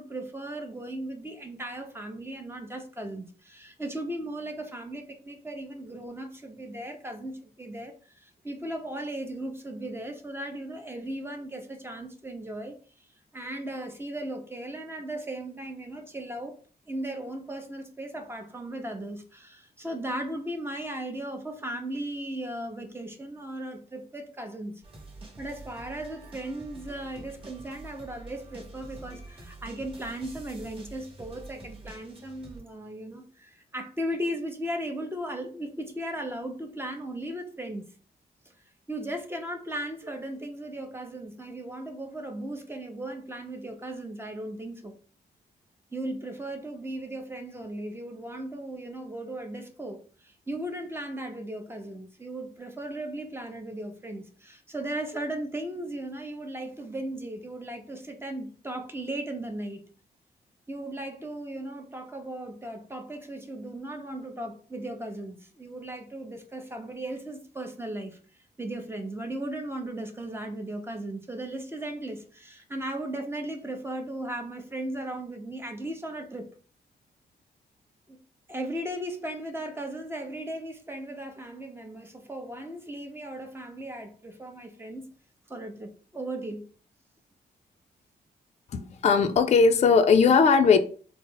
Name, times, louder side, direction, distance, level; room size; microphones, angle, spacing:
voice 1, 0.0-12.7 13.3-16.6 16.9-24.8 25.4-37.9 38.9-44.9 45.9-59.8 60.7-68.2 68.6-76.5 78.1-78.2 78.5-85.1 85.5-86.6, right 1 dB, 15° right, 0.7 m, -37 dB
sound 1, 24.8-32.6, right 2 dB, 35° right, 1.1 m, -47 dB
voice 2, 88.7-90.8, left 5 dB, 40° left, 0.4 m, -19 dB
3.9 x 2.0 x 3.8 m
cardioid pair, 105°, 17 cm